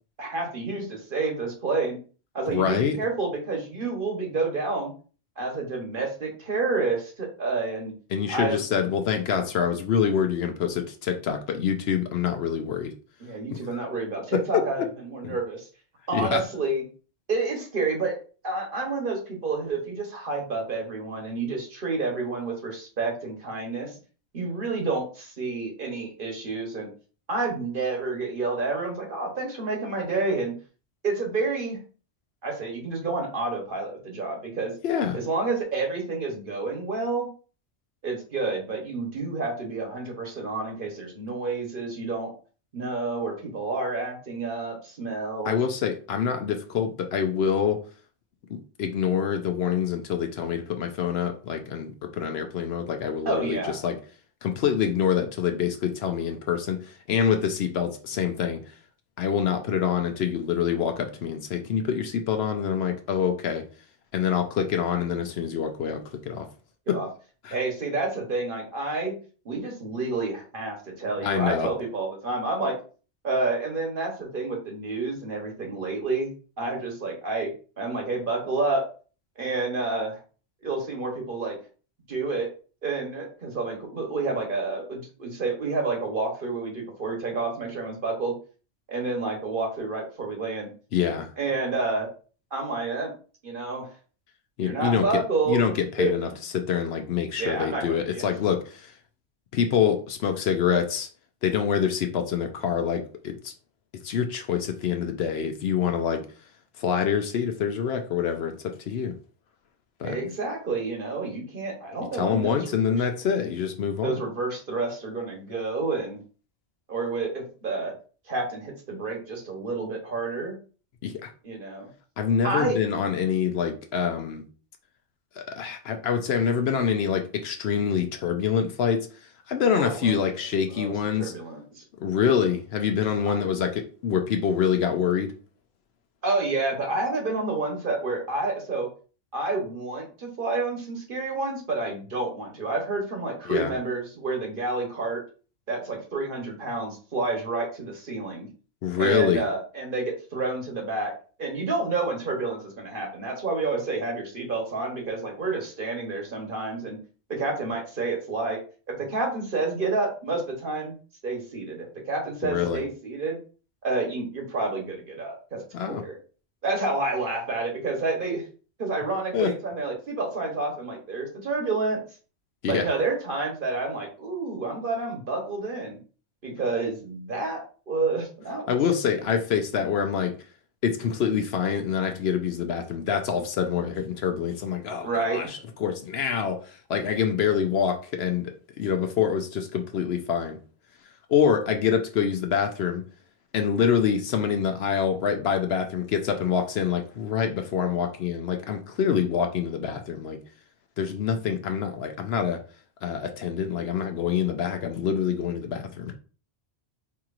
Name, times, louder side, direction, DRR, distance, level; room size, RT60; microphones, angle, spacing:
voice 1, 0.2-2.0 2.3-4.9 5.4-7.9 8.3-8.6 13.2-15.7 16.1-16.8 17.3-18.2 18.4-24.0 24.3-26.9 27.3-30.5 31.0-31.8 32.4-34.7 35.1-37.3 38.0-42.3 42.7-45.6 53.2-53.8 66.9-67.1 67.5-69.1 69.4-72.7 73.2-76.3 76.6-77.5 77.8-78.8 79.4-80.2 80.6-81.6 82.1-82.5 82.8-88.3 88.9-90.7 91.4-92.1 92.5-93.1 93.4-93.9 94.6-95.6 96.0-96.1 97.4-98.2 110.0-112.9 114.0-116.2 116.9-117.9 118.3-120.5 121.4-121.9 122.4-122.7 129.7-130.1 130.7-131.8 133.2-133.3 136.2-138.9 139.3-145.2 145.7-148.5 149.0-151.1 151.4-157.0 157.3-158.6 158.9-161.0 161.2-163.4 163.8-165.6 165.9-166.2 166.6-168.4 168.8-172.0 172.7-176.0 176.4-178.8 185.0-185.4, right 3 dB, 50° right, 1 dB, 1.2 m, -29 dB
voice 2, 2.5-3.0 8.1-12.9 13.5-13.8 15.2-15.3 16.1-16.4 34.8-35.2 45.5-47.8 48.5-54.0 54.4-58.6 59.2-63.6 64.1-66.4 66.9-67.0 67.4-67.5 71.2-71.7 90.9-91.3 94.6-95.1 95.5-96.3 96.5-98.9 99.5-101.1 101.4-103.5 104.0-106.2 106.8-109.1 110.0-110.2 112.2-114.2 121.0-121.3 122.2-124.4 125.4-129.1 129.5-131.3 132.0-135.3 143.5-143.7 148.8-149.4 162.4-162.8 165.7-166.0 169.3-169.5 172.6-172.9 178.7-180.3 180.8-186.6 186.9-188.5 188.8-190.6 191.3-193.0 193.5-200.4 201.0-202.6 203.0-206.2, left 7 dB, 70° left, 6 dB, 0.8 m, -26 dB
4.6 x 2.9 x 2.4 m, 0.38 s
omnidirectional pair, 1.2 m